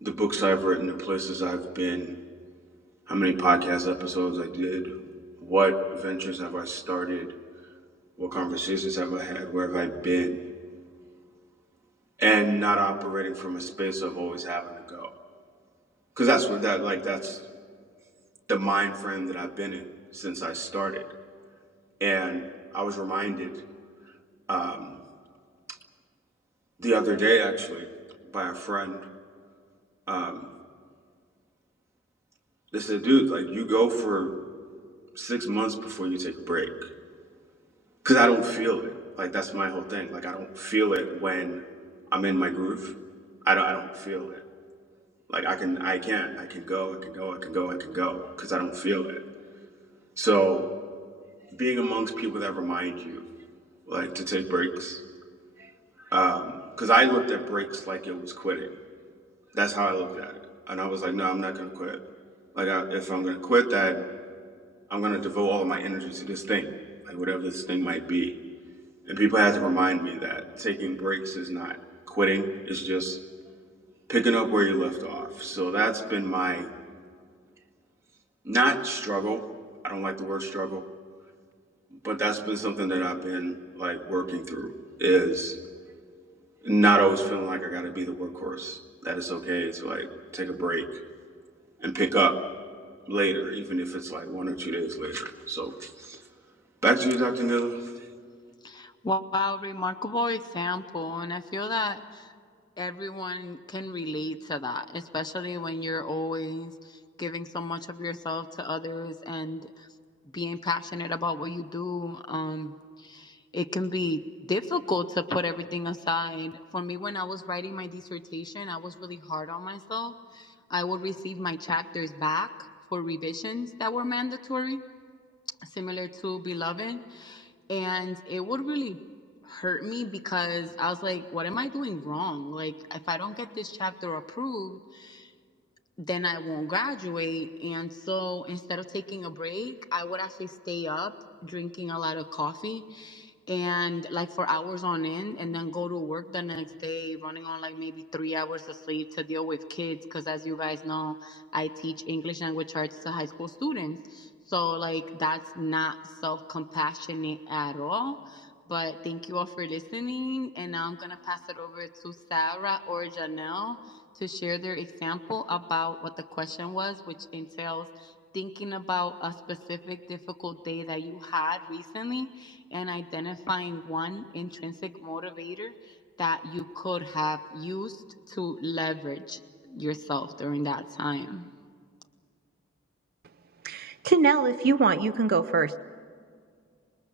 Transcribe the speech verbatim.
the books I've written, the places I've been, how many podcast episodes I did, what ventures have I started, what conversations have I had, where have I been, and not operating from a space of always having to go. Because that's what that, like, that's the mind frame that I've been in since I started. And I was reminded um, the other day, actually, by a friend. Um, they said, dude, like, you go for six months before you take a break. Because I don't feel it. Like, that's my whole thing. Like, I don't feel it when I'm in my groove. I don't, I don't feel it. Like, I can, I can, I can go, I can go, I can go, I can go, because I don't feel it. So, being amongst people that remind you, like, to take breaks. Because um, I looked at breaks like it was quitting. That's how I looked at it. And I was like, no, I'm not going to quit. Like, I, if I'm going to quit that, I'm going to devote all of my energy to this thing, like whatever this thing might be. And people had to remind me that taking breaks is not quitting. It's just picking up where you left off. So that's been my, not struggle. I don't like the word struggle. But that's been something that I've been, like, working through, is not always feeling like I got to be the workhorse. That it's okay to, like, take a break and pick up later, even if it's like one or two days later. So back to you, Doctor Nilla. Wow, remarkable example. And I feel that everyone can relate to that, especially when you're always giving so much of yourself to others and being passionate about what you do. Um, it can be difficult to put everything aside. For me, when I was writing my dissertation, I was really hard on myself. I would receive my chapters back for revisions that were mandatory, similar to Beloved. And it would really hurt me because I was like, what am I doing wrong? Like, if I don't get this chapter approved, then I won't graduate. And so instead of taking a break, I would actually stay up drinking a lot of coffee and like for hours on end, and then go to work the next day running on like maybe three hours of sleep to deal with kids. Because as you guys know, I teach English language arts to high school students. So like that's not self-compassionate at all. But thank you all for listening. And now I'm going to pass it over to Sarah or Janelle to share their example about what the question was, which entails thinking about a specific difficult day that you had recently and identifying one intrinsic motivator that you could have used to leverage yourself during that time. Janelle, if you want, you can go first.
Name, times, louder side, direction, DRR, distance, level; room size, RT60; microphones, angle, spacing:
voice 1, 0.0-2.2 3.1-5.0 5.4-7.3 8.2-10.4 12.2-15.1 16.2-17.4 18.5-19.8 20.1-21.0 22.0-22.5 22.7-23.5 24.5-25.0 26.8-27.9 28.3-29.0 30.1-30.5 32.7-34.4 35.2-36.9 38.0-41.6 42.1-42.9 43.4-44.4 45.3-49.2 50.2-50.7 51.6-53.2 53.9-55.0 55.6-55.7 56.1-58.7 59.5-60.4 60.7-62.0 62.5-64.0 64.9-66.7 67.1-68.4 69.1-71.8 72.1-73.2 74.1-76.7 78.4-79.4 79.8-80.8 82.0-84.7 85.0-85.6 86.6-90.1 90.3-90.9 91.8-92.4 93.1-96.2 96.8-97.9, right 2 dB, 15° right, -1 dB, 1.9 m, -27 dB
voice 2, 98.6-102.3 102.8-106.7 107.2-109.7 110.3-112.7 113.0-114.2 114.5-122.5 122.9-124.8 125.8-129.0 129.4-135.3 136.1-141.1 141.4-156.0 156.2-163.8 164.2-175.7 176.2-178.0 178.3-179.4 179.7-181.5, left 2 dB, 25° left, 9 dB, 0.7 m, -32 dB
voice 3, 183.6-185.8, right 4 dB, 55° right, 11 dB, 0.5 m, -23 dB
25.5 x 21.0 x 7.2 m, 2.1 s
head